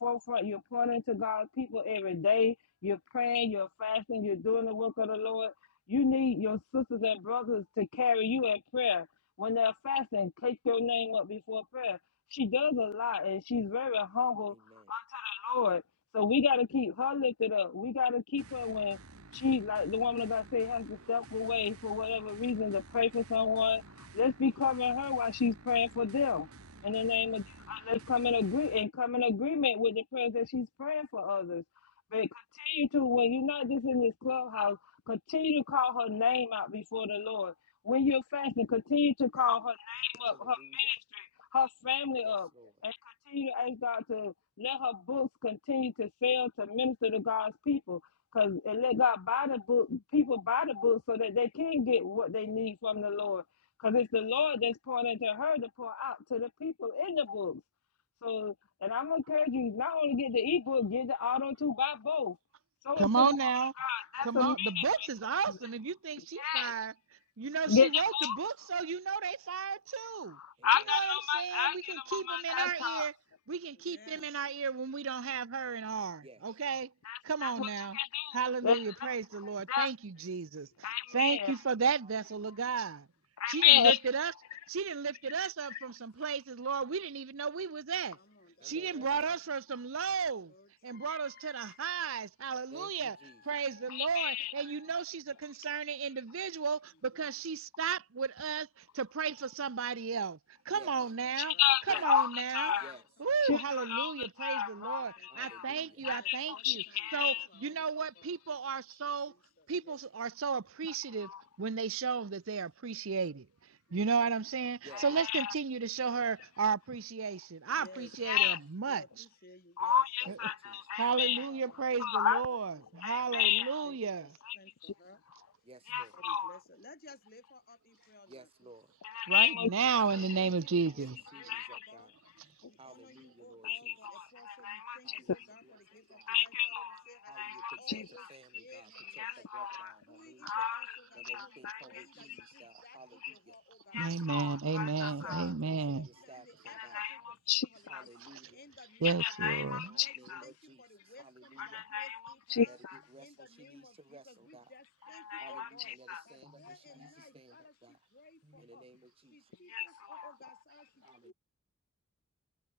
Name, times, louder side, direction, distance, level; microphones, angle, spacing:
voice 1, 0.0-2.5 2.8-5.5 5.9-9.1 9.4-12.0 12.3-14.5 14.9-15.8 16.1-19.0 19.3-23.8 24.1-26.5 26.8-31.6 32.1-32.3 32.6-34.8 35.1-37.5 37.8-41.3 41.5-42.5 42.8-43.0 43.3-48.0 48.3-53.4 53.8-57.6 58.2-58.5 58.8-62.4 62.8-63.4 63.8-65.1 66.4-66.7 67.7-68.4 70.6-73.1 77.0-78.4 78.6-79.1 79.7-79.9 80.8-81.5 83.4-84.0 85.7-85.8 93.9-94.5 101.4-102.9 103.4-105.7 106.0-107.5 111.2-111.4 114.9-115.5 118.3-118.6 119.8-121.4 122.0-122.4 123.0-123.7 124.5-124.6 125.9-126.5 129.0-129.7 131.5-131.8 133.6-134.1 134.5-135.0 136.3-137.0 137.4-138.0 139.2-139.9 140.4-141.0 141.3-141.8 143.9-145.4 146.9-148.0 149.0-150.4 151.7-152.2 152.5-152.9 155.3-155.6 156.1-156.2 159.7-160.2, left 7 dB, 90° left, 0.6 m, -30 dB
voice 2, 14.5-14.9 27.0-27.2 40.2-40.9 42.2-42.7 53.0-53.3 64.2-64.5 70.6-70.9 76.2-76.5 82.0-82.1 88.6-89.4 92.7-93.4 100.7-101.0 101.9-102.1 102.8-103.0 105.3-106.0 114.8-115.1 120.2-120.8 125.6-126.2 128.3-128.9 129.8-130.6 130.9-131.0 131.3-132.1 132.4-134.0 135.0-135.8 136.1-136.3 137.3-138.0 138.3-140.5 141.1-143.5 144.7-144.9 145.2-145.6 145.9-147.0 147.9-148.6 149.6-151.8 152.7-154.7 155.4-158.0 158.4-159.5 161.0-161.3, right 2 dB, 25° right, 3.8 m, -56 dB
sound 1, 18.4-28.8, right 3 dB, 85° right, 2.3 m, -52 dB
voice 3, 39.3-39.7 40.1-40.4 73.7-74.3 88.1-89.4 90.5-92.0 92.7-94.1 94.4-95.3 96.9-97.4 100.7-101.8 102.6-103.5 104.7-110.1 113.9-114.3 117.7-118.4 118.8-120.1 121.1-122.4 122.7-125.2 126.1-128.7 129.9-132.1 132.6-138.3 138.5-139.5 140.1-144.0 144.7-148.1 148.5-152.8 153.2-155.9 156.2-158.9 159.2-161.3, left 3 dB, 45° left, 5.7 m, -57 dB
voice 4, 63.0-63.7 64.2-66.9 67.4-70.4 70.9-73.1 73.5-76.9 77.2-78.0 78.3-83.0 83.5-84.3 84.7-88.2 88.6-90.5 90.8-93.2 93.5-98.7 98.9-100.4 100.7-101.5 101.9-102.7 103.2-106.8 107.1-107.3 107.6-109.3 109.7-111.3 111.6-113.4 113.9-119.0 120.3-120.4 120.9-124.3 129.3-131.1 143.9-146.1 149.0-150.0, right 5 dB, 70° right, 0.7 m, -33 dB
head